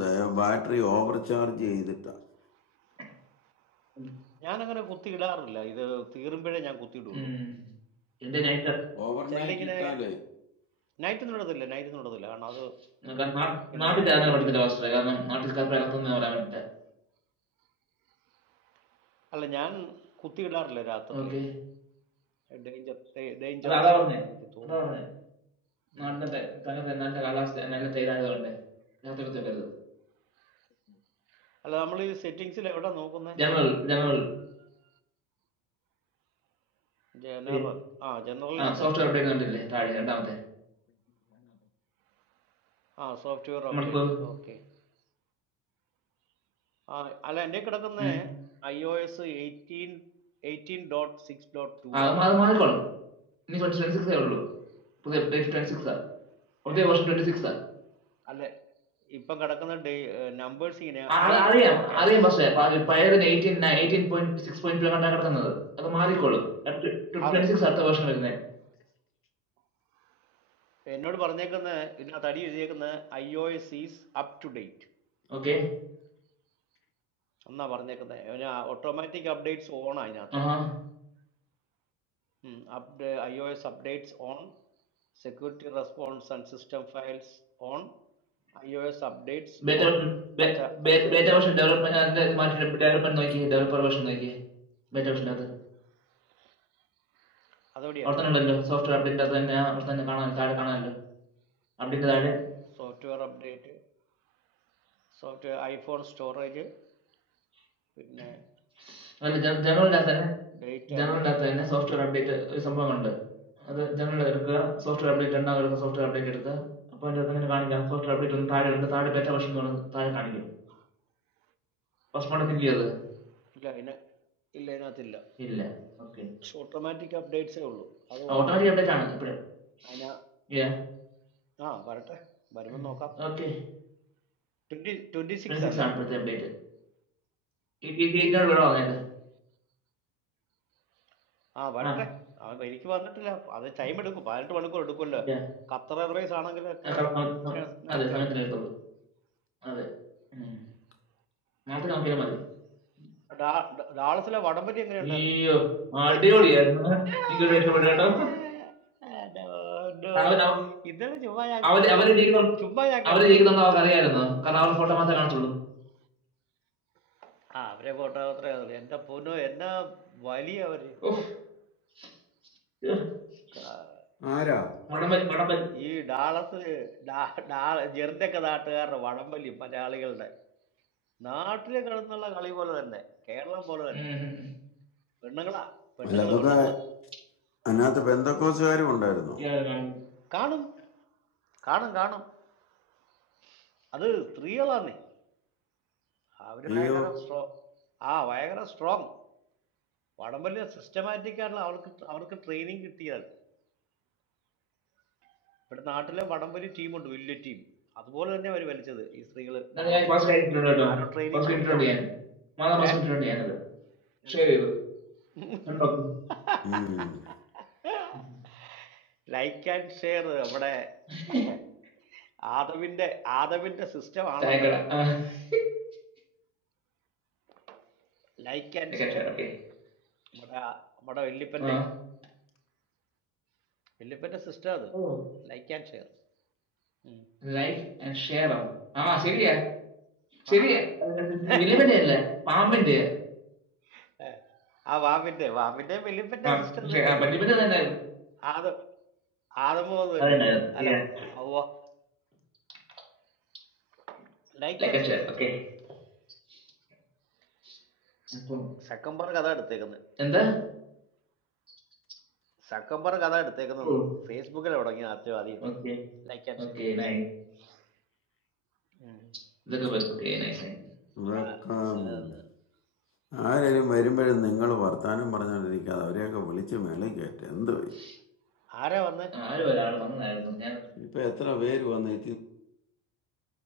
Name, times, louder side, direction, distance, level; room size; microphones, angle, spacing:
voice 1, 0.0-2.1 9.0-10.2 174.2-174.7 186.0-186.7 187.6-189.4 196.7-197.1 216.6-217.1 271.2-272.4 273.3-277.9 281.0-282.4, left 6 dB, 35° left, 0.5 m, -27 dB
voice 2, 4.4-7.3 9.3-10.1 11.0-12.8 13.7-14.8 19.3-21.4 22.5-24.0 24.6-24.8 25.9-26.2 31.6-33.4 37.1-38.9 43.0-44.6 46.9-48.3 48.6-50.0 50.4-52.1 55.1-55.2 56.7-56.8 58.3-58.6 59.1-62.1 67.2-67.5 70.9-74.7 77.5-80.3 82.4-84.5 85.2-87.9 88.5-89.9 90.4-90.7 91.0-91.6 97.7-98.1 102.8-103.8 105.2-106.7 108.0-108.4 110.6-111.2 123.6-124.0 124.5-125.3 126.4-128.6 129.8-130.2 131.6-132.3 132.5-133.2 134.7-135.9 138.4-138.5 141.6-142.1 142.4-145.3 145.7-147.1 147.5-148.3 150.4-150.7 153.3-155.3 156.1-156.5 157.1-158.7 159.0-160.4 160.8-162.1 162.6-163.5 167.2-171.2 173.6-174.0 175.7-180.3 181.2-184.0 185.2-186.7 190.3-190.8 191.6-192.3 193.5-193.6 193.9-195.0 196.4-197.5 198.0-199.1 200.2-203.3 205.7-207.6 208.0-210.2 210.8-212.0 212.8-213.0 214.2-214.4 215.4-215.7 216.3-219.0 219.3-221.0 221.5-221.6 222.1-224.7 227.7-227.8 228.4-229.2 230.3-231.8 234.0-235.0 235.4-236.0 237.0-237.2 240.5-240.8 241.5-241.8 242.7-242.8 243.9-244.4 244.9-247.4 248.4-248.8 249.5-251.0 251.4-251.8 254.1-254.2 254.5-255.2 258.8-260.0 262.6-264.0 264.3-265.7 266.2-266.6 267.6-267.8 269.0-269.3 270.5-270.6 271.3-271.6 271.9-272.4 278.7-279.4, right 12 dB, 80° right, 0.5 m, -34 dB
voice 3, 7.1-7.6 8.2-8.7 12.5-12.6 13.0-16.6 21.1-21.5 23.6-24.2 24.6-25.0 26.0-28.5 29.0-29.7 33.4-34.3 37.5-37.6 38.6-40.4 43.7-44.1 48.0-48.2 51.9-52.8 53.5-54.4 55.0-56.0 56.6-57.6 61.1-65.5 65.8-68.3 75.3-75.7 80.3-80.7 89.6-90.1 90.4-90.5 90.8-94.4 94.9-95.5 98.0-100.9 101.8-102.3 108.8-110.3 110.9-113.1 113.6-116.6 117.0-120.4 122.1-123.0 125.4-125.7 126.2-126.3 128.3-129.3 129.8-130.1 130.5-130.8 132.7-132.9 133.2-133.5 135.5-136.5 137.8-139.0 141.8-142.0 145.3-145.4 146.8-147.6 147.9-148.7 149.6-149.9 150.3-150.5 151.7-152.4 155.0-155.6 155.9-157.0 157.3-158.3 160.1-160.5 161.6-162.5 163.0-165.5 171.0-171.3 172.0-172.1 172.8-173.0 173.5-173.7 174.9-175.7 183.9-184.5 189.4-190.0 209.7-211.0 211.3-212.0 212.6-213.5 214.3-214.7 215.7-216.1 220.4-220.5 221.1-221.5 224.4-225.6 229.0-229.5 231.6-231.9 234.9-235.2 237.4-238.7 238.9-239.6 240.5-242.2 242.5-243.1 246.4-248.0 250.2-251.0 254.8-255.6 256.5-256.6 257.7-257.8 258.3-258.6 260.2-260.6 263.8-264.0 265.6-266.0 266.6-267.2 269.7-270.7 278.0-278.1 279.3-280.8, right 1 dB, 15° right, 2.2 m, -25 dB
8.4 x 3.4 x 4.5 m
supercardioid pair, 105°, 39 cm